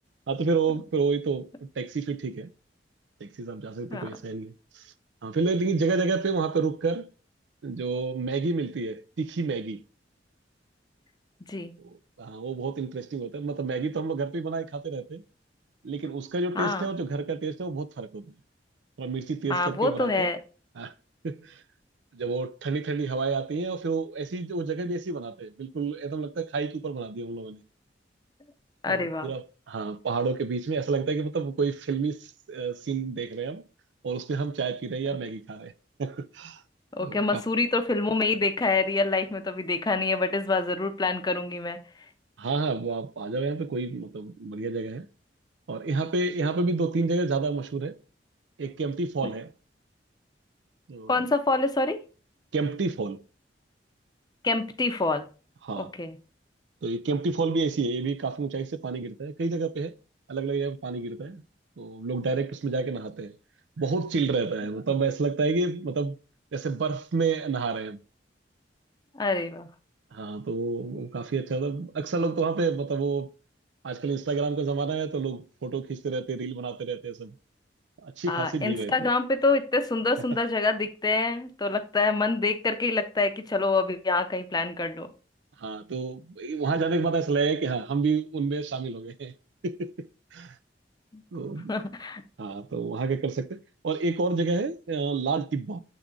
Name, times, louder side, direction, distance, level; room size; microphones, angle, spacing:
voice 1, 0.3-1.5 1.8-2.5 3.2-4.5 5.2-7.1 7.6-9.8 11.8-15.2 15.8-18.3 19.0-20.3 20.8-20.9 21.2-21.6 22.1-27.6 28.9-32.2 32.5-33.6 34.0-35.7 36.0-36.6 37.0-37.4 42.4-45.1 45.7-48.0 48.6-49.5 50.9-51.2 52.5-53.2 55.6-55.9 56.8-59.9 60.3-61.4 61.8-63.4 63.8-66.2 66.5-68.0 70.1-73.3 73.8-77.3 78.0-79.1 85.6-89.3 89.6-89.9 90.3-90.5 91.3-91.8 92.4-93.6 93.8-95.8, right 4 dB, 80° right, 0.5 m, -29 dB
voice 2, 16.5-16.9 19.5-20.4 28.8-29.3 36.9-41.8 51.1-52.0 54.4-55.2 55.8-56.2 69.1-69.7 78.3-85.1 91.1-91.2 91.7-92.2, left 3 dB, 25° left, 0.6 m, -26 dB
7.5 x 3.5 x 3.7 m
head